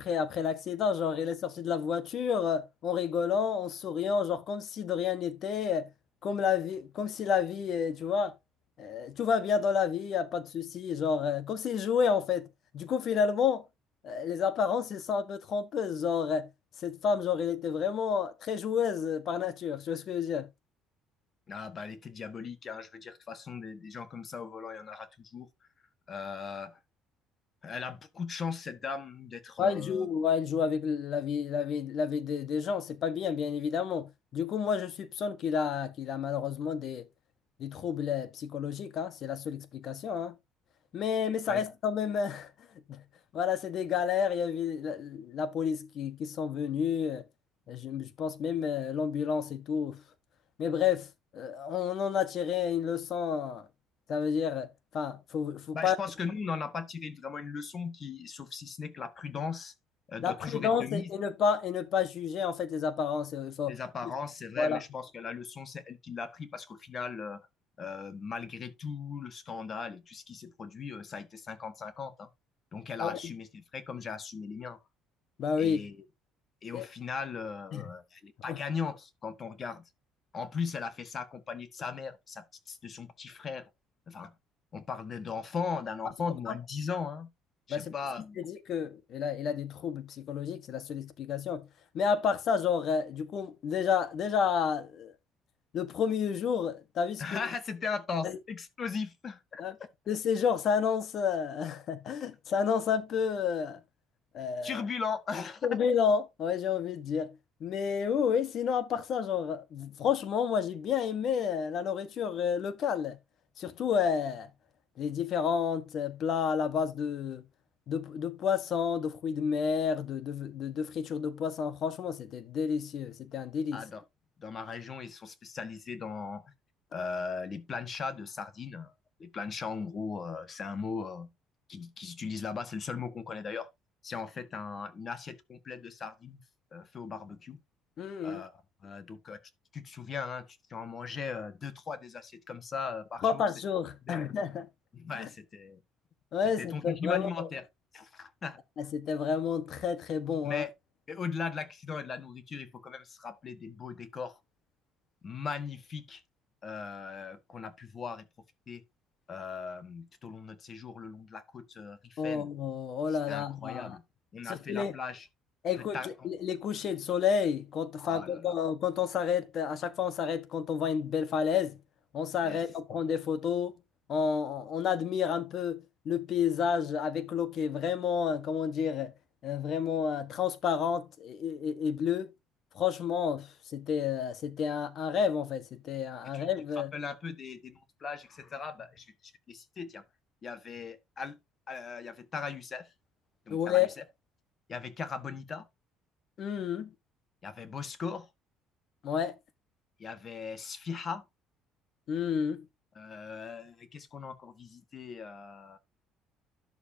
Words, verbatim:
Après, après l'accident, genre, il est sorti de la voiture euh, en rigolant, en souriant, genre comme si de rien n'était, euh, comme la vie, comme si la vie, euh, tu vois, euh, tout va bien dans la vie, il n'y a pas de souci, genre, euh, comme s'il jouait en fait. Du coup, finalement, euh, les apparences, elles sont un peu trompeuses. Genre, euh, cette femme, genre, elle était vraiment très joueuse euh, par nature, tu vois ce que je veux dire? Ah, bah, elle était diabolique, hein. Je veux dire, de toute façon, des, des gens comme ça au volant, il y en aura toujours. Euh, Elle a beaucoup de chance, cette dame, d'être. Ouais, il euh, joue, ouais, il joue avec la vie, la vie, la vie des, des gens, c'est pas bien, bien évidemment. Du coup, moi, je soupçonne qu'il a, qu'il a malheureusement des, des troubles euh, psychologiques, hein, c'est la seule explication, hein. Mais, mais ça ouais. reste quand même, euh, voilà, c'est des galères. Il y avait la, la police qui, qui sont venus, euh, je, je pense même euh, l'ambulance et tout. Mais bref, euh, on en a tiré une leçon, ça veut dire, enfin, faut, faut Bah, je pas. pense que nous, on n'en a pas tiré vraiment une leçon qui, sauf si ce n'est que la prudence euh, La doit toujours être de prudence et, mise. et ne pas, et ne pas juger en fait les apparences. Il faut, Les apparences, c'est vrai, mais je voilà. pense que la leçon, c'est elle qui l'a pris parce qu'au final, euh, euh, malgré tout le scandale et tout ce qui s'est produit, euh, ça a été cinquante cinquante, hein. Donc, elle a Ah oui. assumé ses frais comme j'ai assumé les miens. Bah oui. Et, et au Et- final, euh, elle n'est pas gagnante quand on regarde. En plus, elle a fait ça accompagnée de sa mère, sa petite, de son petit frère. Enfin, on parle d'enfant, d'un Ah, c'est enfant de pour moins de ça. dix ans, hein. Je Bah, sais c'est pour ça que pas. je t'ai dit qu'il a, il a des troubles psychologiques, c'est la seule explication. Mais à part ça, genre, euh, du coup, déjà, déjà euh, le premier jour, t'as vu ce que C'était intense, explosif. hein, le séjour, ça annonce, euh, ça annonce un peu. euh, euh, Turbulent. Turbulent, ouais, j'ai envie de dire. Mais oui, oui, sinon, à part ça, genre, franchement, moi, j'ai bien aimé euh, la nourriture euh, locale. Surtout euh, les différentes euh, plats à la base de, de, de poissons, de fruits de mer, de, de, de, de fritures de poisson. Franchement, c'était délicieux. C'était un Ah, délice. dans, dans ma région, ils sont spécialisés dans euh, les planchas de sardines. Les planchas, en gros, euh, c'est un mot euh, qui, qui s'utilise là-bas. C'est le seul mot qu'on connaît d'ailleurs. C'est en fait un- une assiette complète de sardines euh, fait au barbecue. Euh, Mhm. euh, donc, euh, tu, tu te souviens, hein, tu, tu en mangeais euh, deux, trois des assiettes comme ça euh, par Trois jour. par C'était jour. ouais, c'était, Ouais, c'était ton c'était complément vraiment, alimentaire. c'était vraiment très, très bon, hein. Mais au-delà de l'accident et de la nourriture, il faut quand même se rappeler des beaux décors magnifiques euh, qu'on a pu voir et profiter euh, tout au long de notre séjour, le long de la côte euh, Oh, Rifaine. oh, oh là C'était là. incroyable. On a fait Surtout la les, plage. Le Écoute, ta- les les couchers de soleil, quand, enfin, Ah quand là là, on, quand on s'arrête, à chaque fois on s'arrête quand on voit une belle falaise, on s'arrête, on yes. prend des photos, on, on admire un peu le paysage avec l'eau qui est vraiment, euh, comment dire, euh, vraiment euh, transparente et, et- et bleue. Franchement, pff, c'était euh, c'était un, un rêve en fait, c'était un, Et un tu, tu te rêve. rappelles un peu des, des noms de plages, et cetera. Bah, je, vais, je vais te les citer, tiens. Il y avait, Al- euh, il y avait Tara Youssef, euh, donc Tara Ouais. Youssef. Il y avait Cara Bonita. Mhm. Il y avait Boscor. Ouais. Il y avait Sfiha. Mhm. Euh, qu'est-ce qu'on a encore visité? Euh,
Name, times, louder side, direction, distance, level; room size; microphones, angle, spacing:
voice 1, 0.0-5.9 6.2-8.3 8.8-12.5 12.7-13.6 14.0-16.5 16.8-20.5 29.6-37.0 37.6-40.3 40.9-42.5 42.9-43.0 43.3-47.2 47.7-50.0 50.6-51.1 51.3-53.6 54.1-54.7 54.9-56.0 60.2-63.8 64.6-64.8 73.0-73.2 75.4-75.8 76.7-76.9 77.7-77.8 78.5-78.6 86.5-86.6 87.7-87.9 88.4-91.6 91.9-95.1 95.7-97.4 98.2-98.4 99.6-99.7 100.1-103.8 104.3-104.8 105.6-107.3 107.6-113.2 113.6-114.5 115.0-117.4 117.9-123.8 138.0-138.4 143.2-144.7 145.1-145.3 146.3-147.5 148.8-150.6 162.2-164.0 164.4-164.9 165.6-171.8 172.1-173.7 174.1-179.1 179.4-182.3 182.7-186.9 193.5-193.9 196.4-196.9 199.0-199.3 202.1-202.6, left 7 dB, 55° left, 1.3 m, -30 dB
voice 2, 21.5-25.5 26.1-26.8 27.6-30.1 41.5-41.6 55.7-59.7 60.1-61.1 63.7-67.5 67.8-72.3 72.7-74.8 75.6-76.0 76.6-79.8 80.3-83.7 84.1-84.3 84.7-87.3 87.7-88.4 97.2-99.6 104.6-105.8 123.7-124.0 124.4-126.5 126.9-128.9 129.2-131.3 131.7-133.7 134.0-136.4 136.7-137.6 138.2-139.4 139.7-143.4 144.0-144.4 144.9-145.8 146.6-147.6 147.9-148.6 150.4-150.7 151.1-154.4 155.2-156.2 156.6-158.3 158.7-158.8 159.3-162.5 163.1-164.0 164.3-165.3 165.8-166.1 168.0-168.5 172.4-172.6 186.3-186.5 186.7-190.0 190.4-191.4 191.7-192.9 193.5-193.9 194.7-195.7 197.4-198.3 200.0-201.2 202.9-205.8, left 5 dB, 40° left, 1.5 m, -38 dB
11.0 x 6.9 x 2.8 m
supercardioid pair, 90°, 0 cm